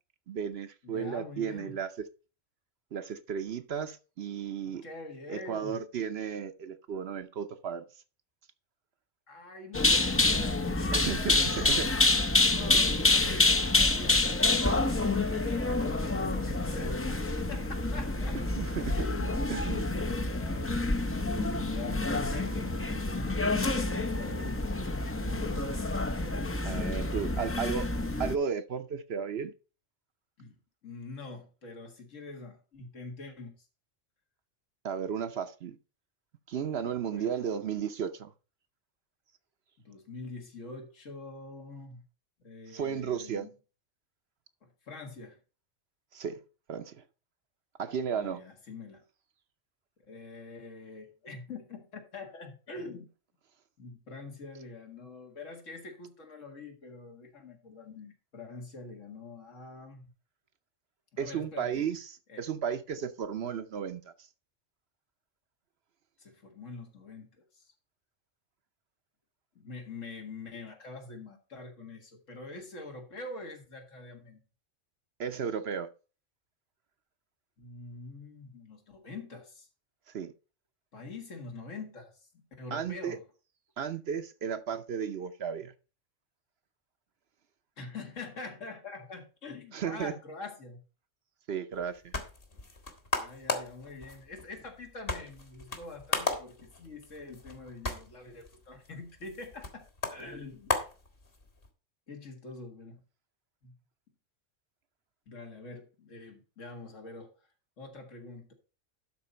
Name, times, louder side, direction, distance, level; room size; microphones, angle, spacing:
voice 1, 0.3-2.0 2.9-4.8 5.3-7.9 10.9-11.9 12.7-13.0 13.9-14.0 15.4-15.7 18.6-19.0 19.5-19.9 26.6-27.9 28.2-29.5 34.8-35.8 36.5-38.3 42.7-43.5 46.1-47.0 47.8-48.4 61.2-64.3 75.2-75.9 80.1-80.3 82.7-83.2 83.8-85.7 89.7-90.1 91.5-92.1, right 7 dB, 60° right, 0.9 m, -34 dB
voice 2, 0.8-1.8 4.8-5.8 9.3-12.0 12.5-18.4 18.8-19.8 20.2-25.7 27.2-27.5 30.4-30.6 30.8-33.7 37.0-37.4 39.8-42.0 42.4-43.5 44.6-45.4 48.1-49.0 50.1-53.1 53.8-60.1 61.1-61.8 62.3-62.5 66.2-67.7 69.6-74.4 77.6-79.7 80.9-83.2 87.8-90.8 93.1-100.7 102.1-103.0 103.6-103.8 105.3-107.3 107.8-108.5, left 3 dB, 80° left, 2.2 m, -45 dB
sound 1, 9.7-28.3, left 2 dB, 15° left, 0.4 m, -28 dB
sound 2, 91.7-101.7, left 3 dB, 50° left, 1.8 m, -37 dB
12.0 x 4.1 x 5.4 m
omnidirectional pair, 1.3 m